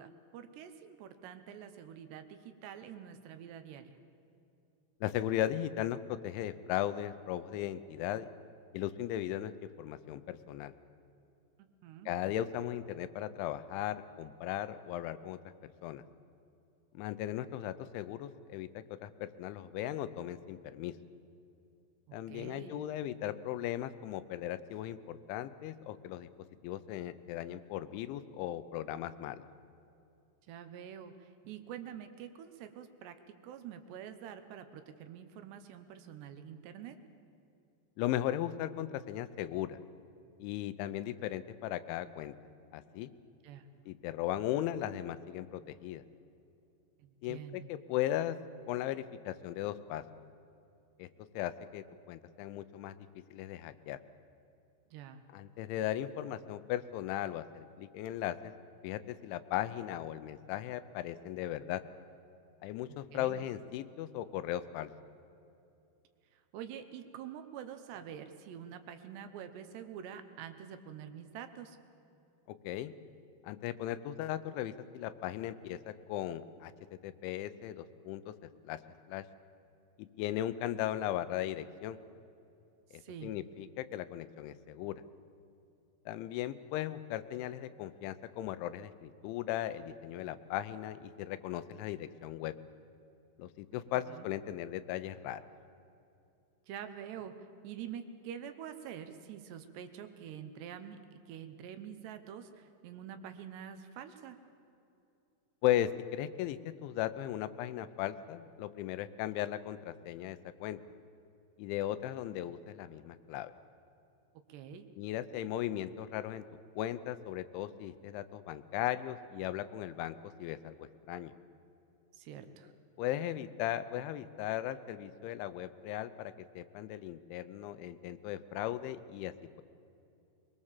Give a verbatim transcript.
¿Por qué es importante la seguridad digital en nuestra vida diaria? La seguridad digital nos protege de fraudes, robos de identidad y el uso indebido de nuestra información personal. Ujú. Cada día usamos Internet para trabajar, comprar o hablar con otras personas. Mantener nuestros datos seguros evita que otras personas los vean o tomen sin permiso. Ok. También ayuda a evitar problemas como perder archivos importantes o que los dispositivos se, se dañen por virus o programas malos. Ya veo. Y cuéntame, ¿qué consejos prácticos me puedes dar para proteger mi información personal en Internet? Lo mejor es usar contraseñas seguras y también diferentes para cada cuenta. Así, Ya, si te roban una, las demás siguen protegidas. Siempre entiendo. que puedas, pon la verificación de dos pasos. Esto se hace que tus cuentas sean mucho más difíciles de hackear. Ya. Antes de dar información personal o hacer clic en enlaces, fíjate si la página o el mensaje aparecen de verdad. Hay muchos Ok. fraudes en sitios o correos falsos. Oye, ¿y cómo puedo saber si una página web es segura antes de poner mis datos? Ok. Antes de poner tus datos, revisa si la página empieza con https dos puntos slash slash y tiene un candado en la barra de dirección. Eso Sí, significa que la conexión es segura. También puedes buscar señales de confianza como errores de escritura, el diseño de la página y si reconoces la dirección web. Los sitios falsos ok. suelen tener detalles raros. Ya veo. Y dime, ¿qué debo hacer si sospecho que entré, a mi- que entré mis datos en una página falsa? Pues si crees que diste tus datos en una página falsa, lo primero es cambiar la contraseña de esa cuenta y de otras donde uses las mismas claves. Ok, Mira si hay movimientos raros en tus cuentas, sobre todo si diste datos bancarios y habla con el banco si ves algo extraño. cierto. Puedes evitar, puedes avisar al servicio de la web real para que sepan del interno, el intento de fraude y así pues.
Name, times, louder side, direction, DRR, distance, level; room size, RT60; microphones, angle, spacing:
voice 1, 0.0-4.0 11.8-12.1 22.1-22.9 30.5-37.0 43.4-43.6 47.0-47.7 54.9-55.2 63.1-63.4 66.3-71.8 82.9-83.3 94.1-94.3 96.7-97.4 97.6-104.4 114.5-114.9 122.1-122.7, right 9 dB, 75° right, 9 dB, 2.9 m, -46 dB
voice 2, 5.0-8.3 8.7-9.5 9.8-10.7 12.1-16.0 16.9-21.0 22.1-26.3 26.6-29.5 38.0-39.8 40.4-42.4 42.7-43.1 43.9-46.0 47.2-48.4 48.7-50.0 51.0-51.1 51.3-53.0 53.3-54.0 55.3-58.5 58.8-61.8 62.6-64.9 72.5-72.9 73.4-78.4 78.6-78.8 79.1-79.2 80.0-82.0 82.9-85.0 86.1-92.5 93.4-95.4 105.6-110.8 111.6-113.5 115.0-116.4 116.8-121.3 123.0-129.6, left 12 dB, 85° left, 13 dB, 3.1 m, -37 dB
23.0 x 22.0 x 7.4 m, 2.7 s
omnidirectional pair, 5.3 m